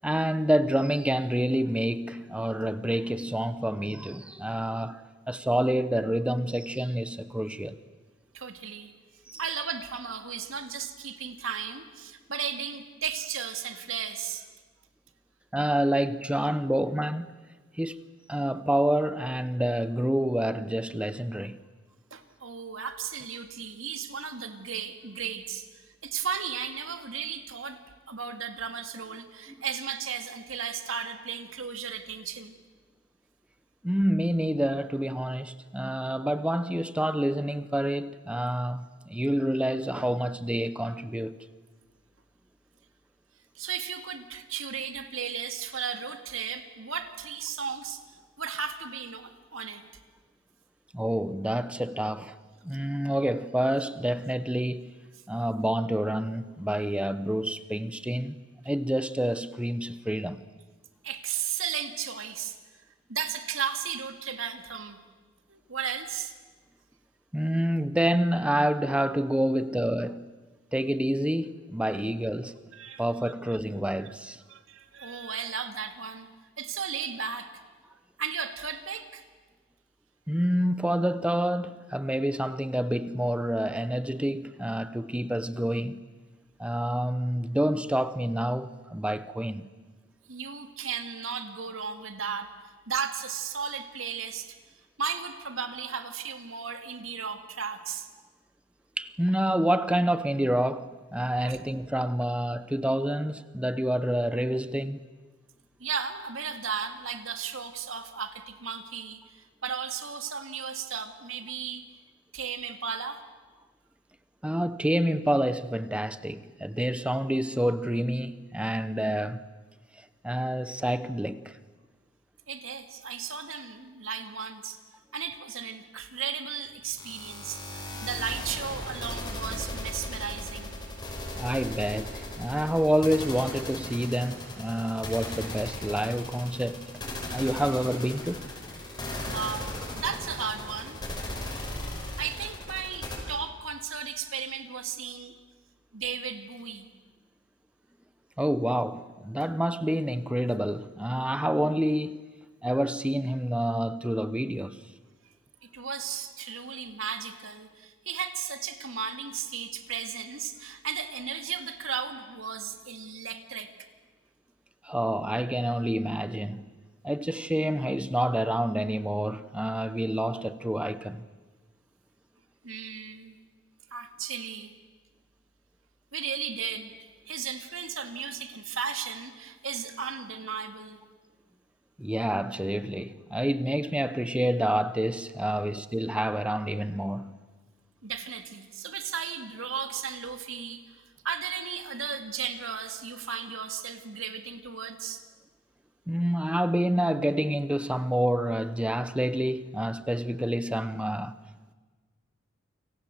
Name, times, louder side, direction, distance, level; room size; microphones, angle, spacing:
voice 1, 0.0-7.8 9.3-9.4 15.5-17.3 17.8-18.0 18.3-21.6 33.8-41.4 50.9-52.4 52.6-54.9 55.3-58.4 58.6-60.4 67.3-70.2 70.7-72.6 73.0-74.4 80.3-86.0 86.6-89.7 99.0-105.0 114.4-119.4 120.2-121.6 131.4-137.0 137.3-138.5 148.4-152.2 152.6-154.8 164.8-166.7 167.0-171.2 182.0-187.4 196.1-201.4, equal, 5° right, 0.8 m, -28 dB
voice 2, 8.3-8.9 9.4-14.5 22.1-27.8 28.1-32.5 43.5-48.0 48.4-49.8 52.7-52.8 61.0-62.6 63.1-65.0 65.5-66.3 72.7-73.3 74.5-76.3 76.6-77.5 78.2-79.2 90.3-94.6 95.0-98.1 101.4-101.6 105.8-111.9 112.3-113.2 122.5-124.8 125.1-130.7 139.2-141.0 142.2-145.3 145.9-146.9 155.6-163.9 172.6-173.4 173.9-174.7 176.1-176.9 177.3-181.0 188.0-191.0 191.2-195.2, right 7 dB, 90° right, 2.2 m, -35 dB
sound 1, 127.0-143.2, left 1 dB, 20° left, 6.3 m, -37 dB
29.5 x 26.0 x 7.7 m
head